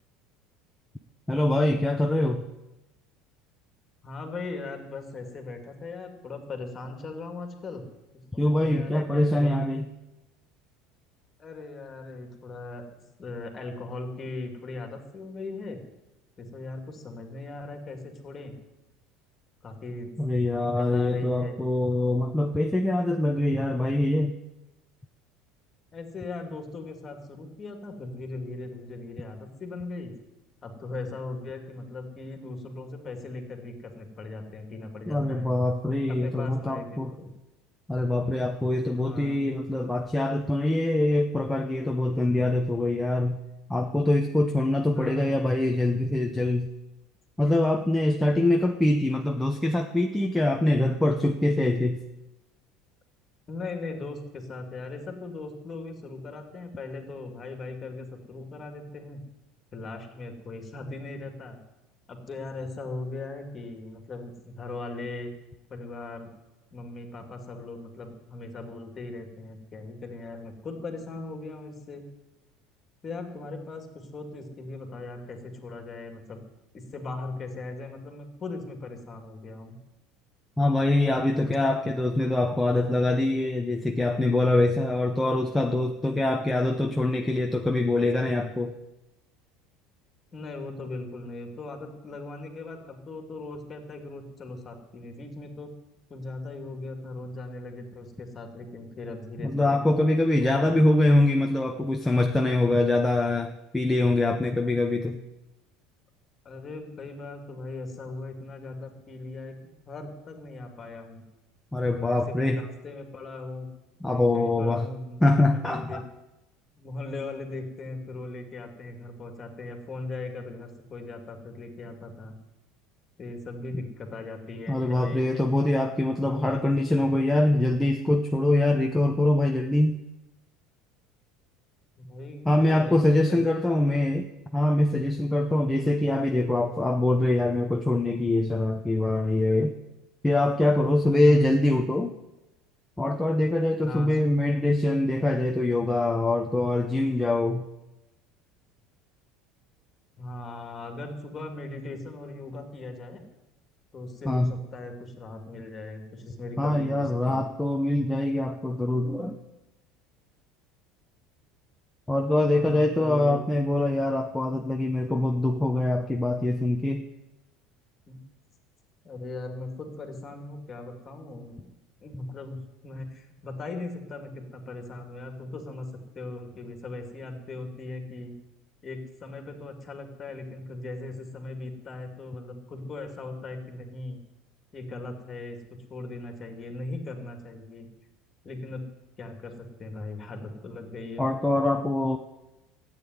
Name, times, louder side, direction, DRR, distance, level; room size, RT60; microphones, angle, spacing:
voice 1, 1.3-2.5 8.4-9.9 20.2-24.4 35.1-37.1 37.9-43.4 43.7-46.7 47.4-52.0 80.6-88.8 99.4-105.2 111.7-112.6 114.0-114.9 115.2-116.0 124.7-130.0 132.4-134.3 134.5-139.7 140.2-142.2 143.0-147.7 154.2-154.6 156.6-159.4 162.1-167.0 191.2-192.2, left 1 dB, 5° left, 2 dB, 0.8 m, -24 dB
voice 2, 4.0-7.8 8.3-9.5 11.4-12.9 13.2-15.8 16.4-18.5 19.6-20.1 20.5-21.6 25.9-30.1 30.6-35.6 36.1-37.3 38.9-39.5 44.8-45.5 53.5-59.2 59.7-61.6 62.1-65.3 65.7-66.3 66.7-72.0 73.0-76.4 76.7-79.8 90.3-95.7 96.1-99.8 100.4-100.8 106.4-109.6 109.9-111.2 111.8-113.7 114.1-115.2 115.6-116.0 116.8-122.3 123.2-125.4 132.0-133.4 133.7-134.0 141.1-141.5 143.8-144.1 150.2-153.2 153.9-157.4 162.5-163.4 168.1-168.2 169.0-171.7 172.0-172.6 172.8-175.9 176.1-178.3 178.8-184.2 184.7-185.6 185.9-187.9 188.4-188.8 189.2-191.3, left 2 dB, 25° left, 4 dB, 2.6 m, -39 dB
14.0 x 8.9 x 9.5 m, 0.98 s
cardioid pair, 150°, 0 cm